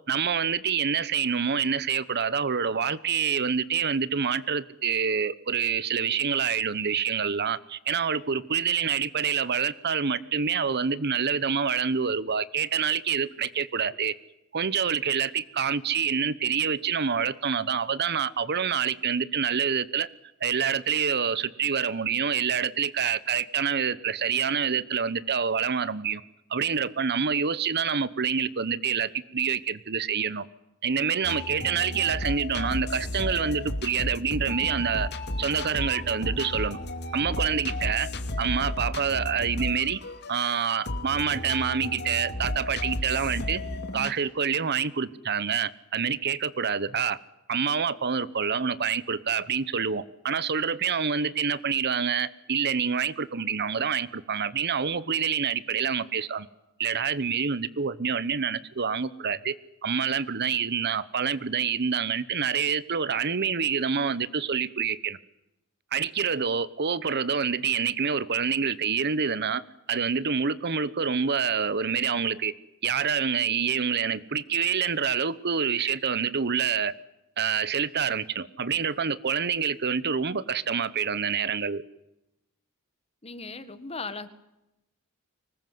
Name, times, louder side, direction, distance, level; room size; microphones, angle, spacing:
voice 1, 0.1-14.1 14.5-20.1 20.4-26.2 26.5-30.4 30.8-35.1 35.4-36.8 37.1-38.1 38.4-40.0 40.3-43.6 43.9-47.2 47.5-56.5 56.8-59.6 59.8-65.2 65.9-69.6 69.9-72.5 72.8-76.9 77.4-81.8, right 6 dB, 50° right, 1.0 m, -27 dB
sound 1, 31.2-44.1, left 1 dB, 50° left, 2.6 m, -33 dB
voice 2, 83.2-84.3, left 3 dB, 30° left, 1.7 m, -37 dB
25.0 x 20.5 x 9.4 m
head